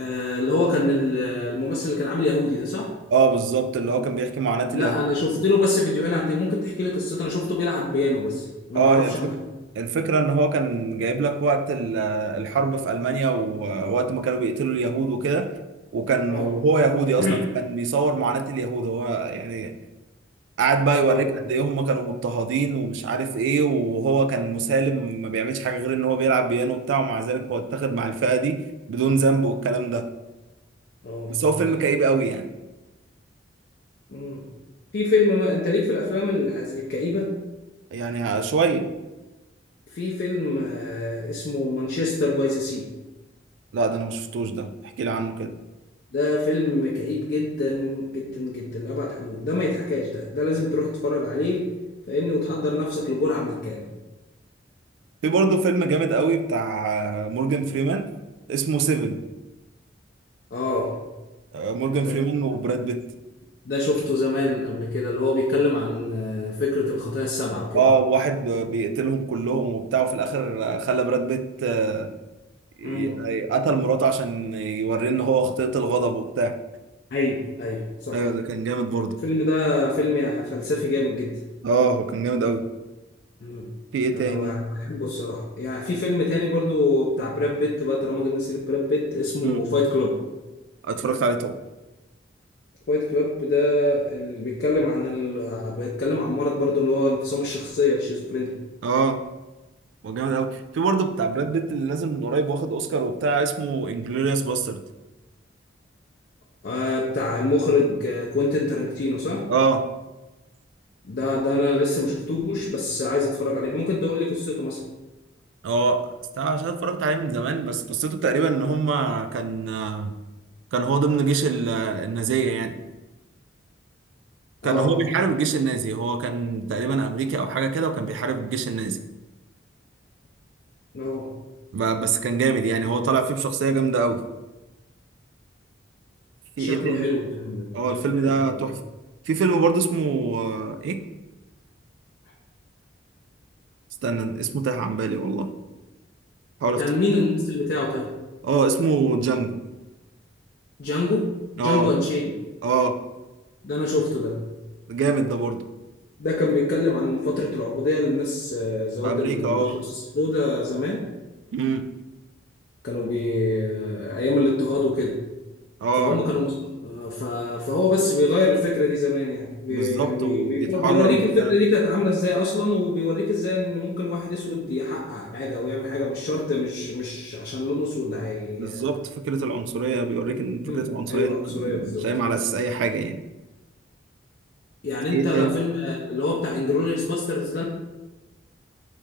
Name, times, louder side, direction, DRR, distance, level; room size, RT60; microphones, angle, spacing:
voice 1, 0.0-2.9 4.7-9.3 16.3-16.5 17.2-17.4 21.0-21.2 31.0-31.4 34.1-34.4 34.9-37.3 39.9-42.9 46.1-51.7 52.1-53.9 60.5-61.0 62.0-62.3 63.7-67.8 72.8-73.2 77.1-78.2 79.2-81.4 83.4-83.7 84.1-90.1 92.9-98.6 106.6-109.5 111.0-114.8 124.6-125.0 130.9-131.3 136.6-138.3 138.6-138.7 146.8-148.1 150.8-151.3 151.6-152.3 153.6-154.4 156.2-161.1 162.8-165.2 166.0-178.9 180.6-182.0 184.8-187.6, left 2 dB, 55° left, -3 dB, 0.4 m, -25 dB
voice 2, 3.1-5.0 5.3-5.4 8.7-9.4 9.8-15.5 15.9-19.8 20.6-28.6 28.9-30.1 31.3-32.5 37.9-38.9 43.7-44.7 45.0-45.5 55.2-58.1 58.5-59.2 61.5-63.1 67.7-72.1 72.8-76.6 78.1-79.2 81.6-82.7 83.9-84.6 89.4-89.7 90.8-91.6 98.8-99.2 100.0-104.8 109.5-109.9 115.6-116.1 116.4-120.1 120.7-122.7 124.6-129.0 131.7-134.3 136.6-137.1 137.7-138.8 139.3-141.1 144.0-145.5 146.6-146.9 148.4-149.6 151.6-151.9 152.6-153.0 154.9-155.6 159.0-159.8 161.5-161.9 165.8-166.3 169.7-171.5 178.6-183.2 185.1-185.6, right 4 dB, 85° right, 8 dB, 0.3 m, -24 dB
3.1 x 2.8 x 3.5 m, 1.1 s
head